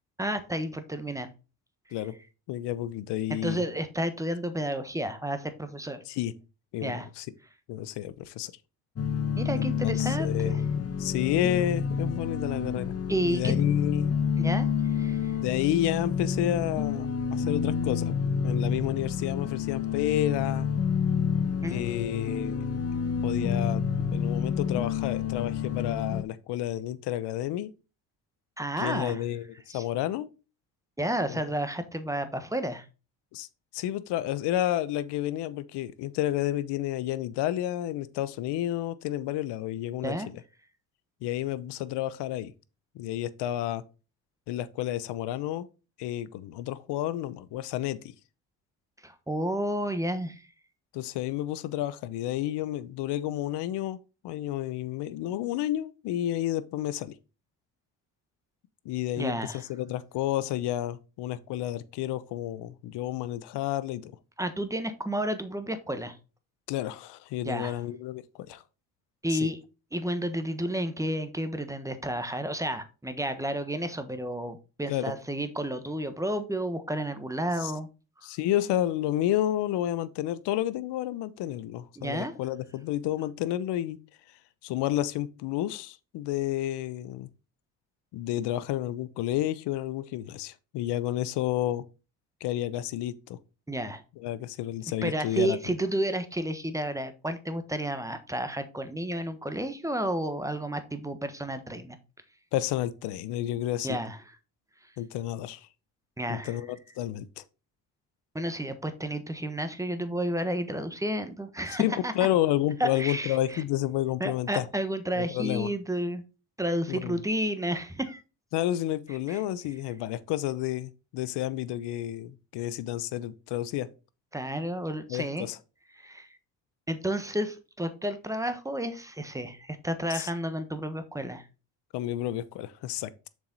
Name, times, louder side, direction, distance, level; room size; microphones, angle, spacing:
voice 1, 0.2-1.3 3.3-6.0 6.8-7.1 9.4-10.6 13.1-13.6 14.4-14.7 14.9-15.4 21.6-21.8 28.6-29.2 29.7-29.8 31.0-32.8 40.0-40.3 49.0-50.4 59.2-59.6 64.4-66.2 67.4-67.8 69.2-69.6 69.9-77.9 82.0-82.3 93.7-94.0 95.0-102.0 103.8-104.2 106.2-106.6 108.3-112.1 112.8-113.6 114.2-116.2 116.6-118.2 119.3-119.4 124.3-125.5 126.0-126.3 126.9-131.4, right 1 dB, 5° right, 1.2 m, -31 dB
voice 2, 2.5-3.7 6.1-6.3 6.7-7.3 7.7-8.5 9.6-14.1 15.4-20.7 21.7-22.6 23.2-27.7 28.8-30.3 31.3-31.4 33.3-33.5 33.7-40.2 41.2-42.5 42.9-43.8 44.5-45.7 46.0-48.1 50.9-54.0 54.2-57.2 58.8-64.1 66.7-68.6 69.3-69.5 74.9-75.1 77.6-77.7 78.2-84.0 84.6-87.3 88.1-91.8 92.4-93.4 94.2-95.6 102.5-104.0 105.0-105.7 106.3-107.4 111.7-114.7 115.2-115.7 116.9-117.2 118.5-123.9 125.1-125.6 130.1-130.3 131.9-133.3, left 13 dB, 70° left, 0.8 m, -30 dB
sound 1, 9.0-26.2, left 7 dB, 35° left, 1.0 m, -28 dB
6.9 x 4.9 x 4.1 m
supercardioid pair, 70°, 43 cm